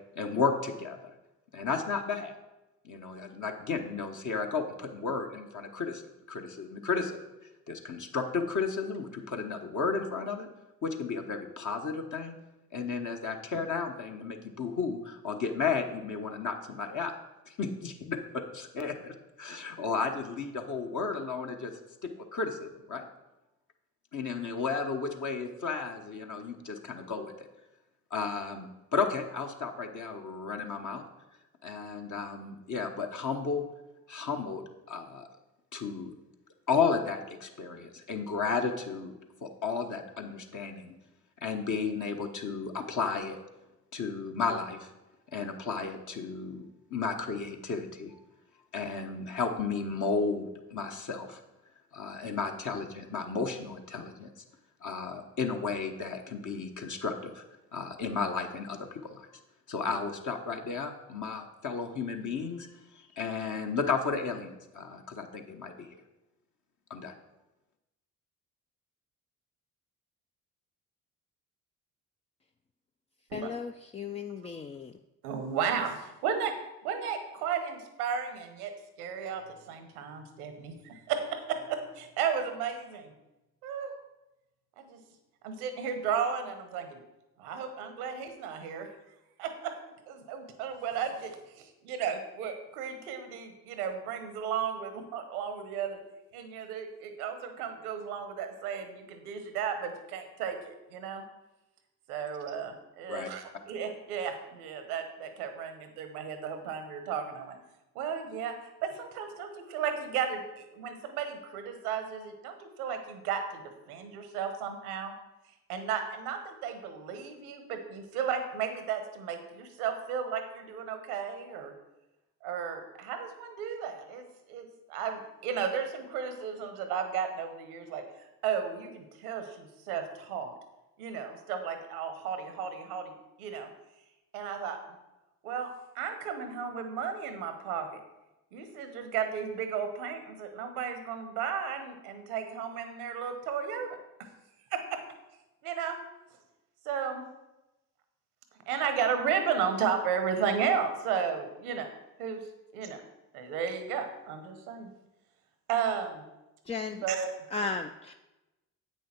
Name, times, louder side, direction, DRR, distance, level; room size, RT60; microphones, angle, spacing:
voice 1, 0.2-1.0 1.5-2.3 2.8-6.0 6.3-7.2 7.7-10.5 10.8-12.3 12.7-17.1 17.5-23.0 24.1-27.5 28.1-31.0 31.6-33.7 34.1-35.3 35.7-36.1 36.7-39.1 39.4-40.9 41.4-43.4 43.9-44.9 45.3-48.1 48.7-51.4 51.9-54.3 54.8-57.4 57.7-59.3 59.7-62.7 62.9-65.9 66.9-67.1 103.1-103.3, left 5 dB, 45° left, 3 dB, 1.0 m, -33 dB
voice 2, 73.3-74.9 156.7-157.0 157.5-158.1, left 4 dB, 15° left, 6 dB, 0.3 m, -35 dB
voice 3, 75.2-76.5 76.8-78.7 79.0-83.1 83.6-83.9 84.8-85.0 85.4-87.0 87.4-88.9 89.4-89.7 90.1-96.0 96.3-101.2 102.1-107.6 107.9-108.5 108.8-115.1 115.7-121.7 122.4-128.0 128.4-130.5 131.0-133.1 133.4-133.7 134.3-134.8 135.4-138.0 138.5-144.0 144.7-145.0 145.6-146.0 146.8-147.2 148.7-151.9 152.2-152.4 152.7-153.0 153.3-154.9 155.7-156.2 156.9-157.3, right 7 dB, 85° right, 8 dB, 1.0 m, -34 dB
8.2 x 6.2 x 4.4 m, 0.98 s
hypercardioid pair, 50°, 43 cm